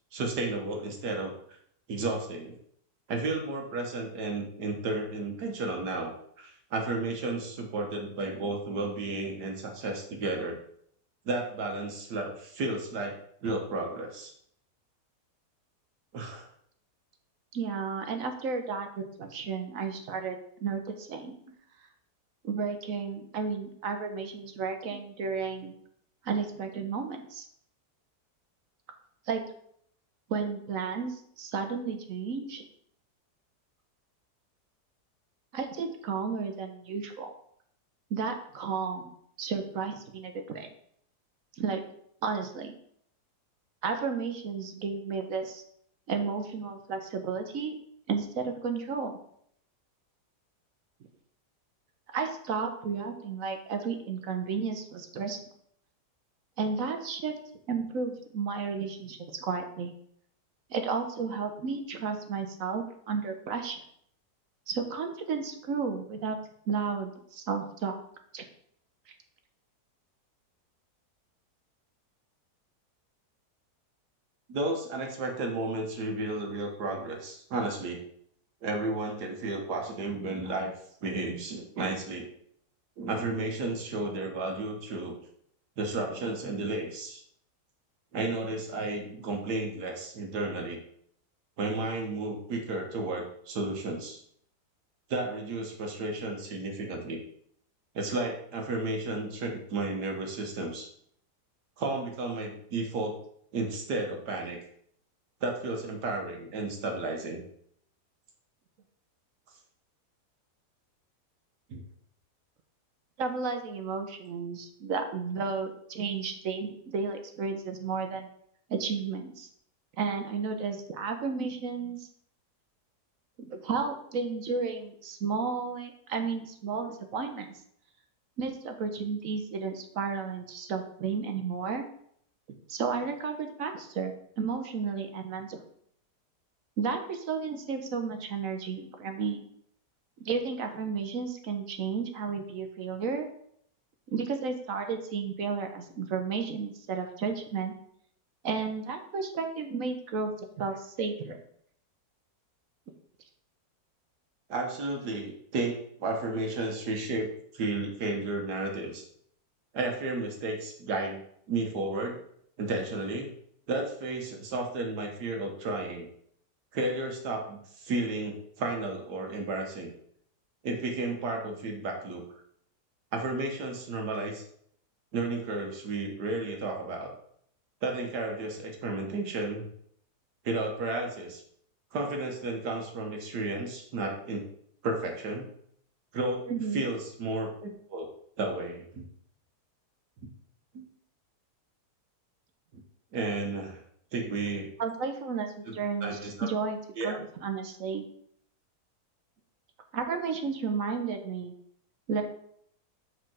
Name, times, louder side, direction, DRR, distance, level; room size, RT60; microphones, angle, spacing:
voice 1, 0.1-1.6 1.9-2.6 3.1-10.6 11.2-14.3 16.1-16.5 21.5-21.6 24.9-25.0 74.5-78.0 78.6-80.7 81.0-82.3 83.0-85.2 85.8-87.2 88.1-90.8 91.6-94.2 95.1-97.2 97.9-100.9 101.8-103.2 103.5-104.7 105.4-107.4 111.7-111.8 154.5-159.0 159.7-162.2 162.6-163.3 163.7-166.1 166.7-169.9 170.6-172.2 173.1-174.4 175.1-177.1 177.8-179.7 180.4-181.4 181.9-184.5 184.8-185.5 186.1-186.5 186.7-188.1 188.4-189.0 190.7-190.9 192.7-192.8 193.1-193.8 194.1-194.7 195.7-195.8 196.0-196.5 197.0-197.2, right 2 dB, 75° right, 2 dB, 1.7 m, -33 dB
voice 2, 17.5-21.3 22.4-25.7 26.2-27.4 29.3-29.4 30.3-32.6 35.5-37.3 38.1-39.1 39.4-40.7 41.6-41.8 42.2-42.7 43.8-45.6 46.1-47.8 48.1-49.2 52.1-55.4 56.6-57.3 57.7-59.9 60.7-63.8 64.7-66.4 66.7-68.0 68.3-68.5 113.2-118.3 118.7-119.5 120.0-122.1 123.4-127.5 128.4-131.9 132.7-135.6 136.8-139.4 140.2-143.3 144.1-147.7 148.4-151.4 186.5-186.9 194.8-196.8 197.0-198.0 199.9-201.5 202.1-202.2, right 5 dB, 60° right, 6 dB, 1.1 m, -33 dB
4.9 x 4.6 x 6.1 m, 0.66 s
omnidirectional pair, 1.8 m